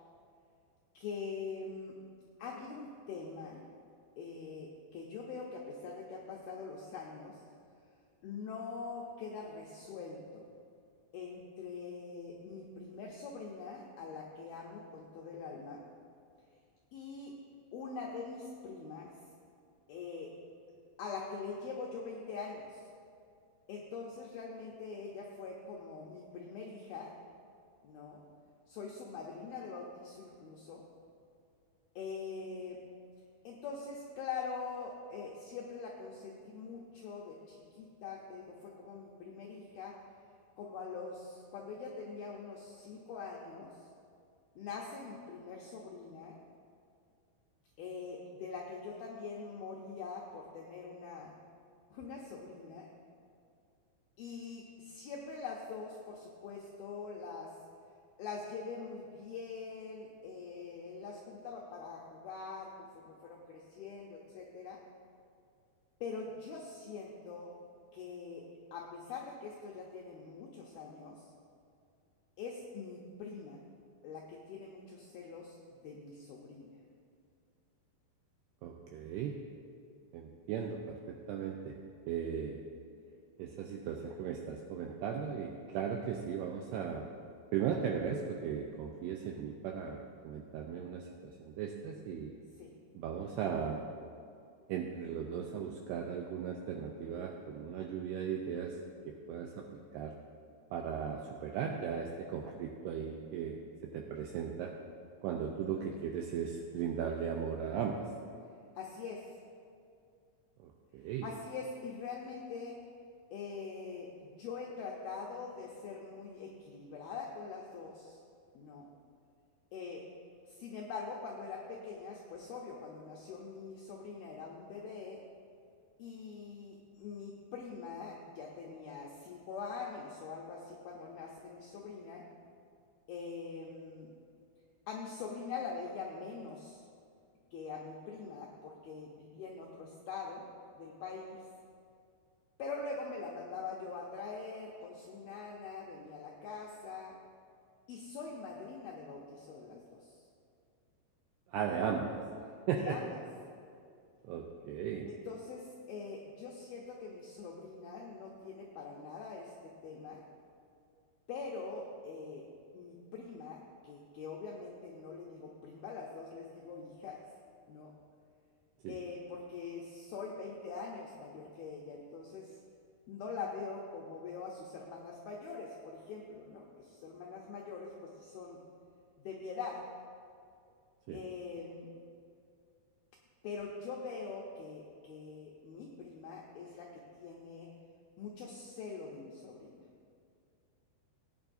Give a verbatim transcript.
que ha habido un tema eh, que yo veo que a pesar de que han pasado los años, no queda resuelto entre mi primer sobrina, a la que amo con todo el alma, y una de mis primas, eh, a la que le llevo yo veinte años. Entonces realmente ella fue como mi primer hija, ¿no? Soy su madrina de bautizo incluso. Eh, entonces, claro, eh, siempre la consentí mucho de chiquita, te digo, fue como mi primer hija. Como a los, cuando ella tenía unos cinco años, nace mi primer sobrina, eh, de la que yo también moría por tener una, una sobrina. Y siempre las dos, por supuesto, las, las llevé muy bien, eh, las juntaba para jugar, conforme fueron creciendo, etcétera. Pero yo siento que, a pesar de que esto ya tiene muchos años, es mi prima la que tiene muchos celos de mi sobrina. Ok, entiendo perfectamente eh, esa situación que me estás comentando y claro que sí, vamos a... Primero te agradezco que confíes en mí para comentarme una situación de estas y sí. Vamos a, entre los dos, a buscar alguna alternativa con una lluvia de ideas que puedas aplicar para superar ya este conflicto ahí que se te presenta cuando tú lo que quieres es brindarle amor a ambas. Así es. Okay. Así es, y realmente eh, yo he tratado de ser muy equilibrada con las dos, ¿no? Eh, sin embargo, cuando eran pequeñas, pues obvio, cuando nació mi sobrina era un bebé y mi prima ya tenía cinco años o algo así cuando nace mi sobrina. Eh, a mi sobrina la veía menos que a mi prima, porque vivía en otro estado del país, pero luego me la mandaba yo a traer con su nana, venía a la casa, y soy madrina de bautizo de las dos. Ah, de ambas. De ambas. Ok. Entonces, eh, yo siento que mi sobrina no tiene para nada este tema, pero eh, mi prima, que, que obviamente no le digo prima, a las dos les digo hijas, ¿no? Sí. Eh, porque soy veinte años mayor que ella, entonces no la veo como veo a sus hermanas mayores, por ejemplo, ¿no? Que sus hermanas mayores pues son de mi edad. Sí. Eh, pero yo veo que, que mi prima es la que tiene mucho celo de mi sobrina.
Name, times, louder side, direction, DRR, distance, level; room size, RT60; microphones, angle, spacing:
voice 1, 0.9-2.0 2.4-3.6 4.2-7.4 8.2-10.4 11.1-15.8 16.9-17.3 17.7-19.1 19.9-20.3 21.0-22.9 23.7-27.1 27.8-28.2 28.7-30.8 32.0-32.8 33.4-40.0 40.6-43.9 44.6-46.3 47.8-51.3 51.9-52.9 54.2-57.6 58.2-64.8 66.0-67.5 67.9-68.5 68.7-71.3 72.4-73.6 74.0-76.7 92.6-92.7 108.8-109.3 111.2-112.8 113.3-118.2 118.5-118.9 119.7-120.0 120.5-125.2 126.0-132.2 133.1-134.1 134.9-136.8 137.5-140.4 140.7-141.5 142.6-147.1 147.9-150.3 152.8-153.2 155.1-160.2 161.3-162.4 162.7-167.2 167.7-167.9 168.9-172.6 173.1-178.6 179.2-179.8 181.1-181.9 183.4-187.7 188.2-189.8, left 5 dB, 85° left, -2 dB, 2.1 m, -43 dB
voice 2, 78.6-79.4 80.1-81.8 82.1-82.6 83.4-87.1 87.5-92.3 92.9-93.9 94.7-98.8 99.1-99.7 99.9-100.2 100.7-104.7 105.2-108.1 110.6-111.3 151.5-152.2 152.7-153.0 154.2-155.1 168.8-169.0 181.1-181.2, right 7 dB, 85° right, 1 dB, 2.3 m, -37 dB
17.0 x 9.1 x 2.6 m, 2.3 s
omnidirectional pair, 5.3 m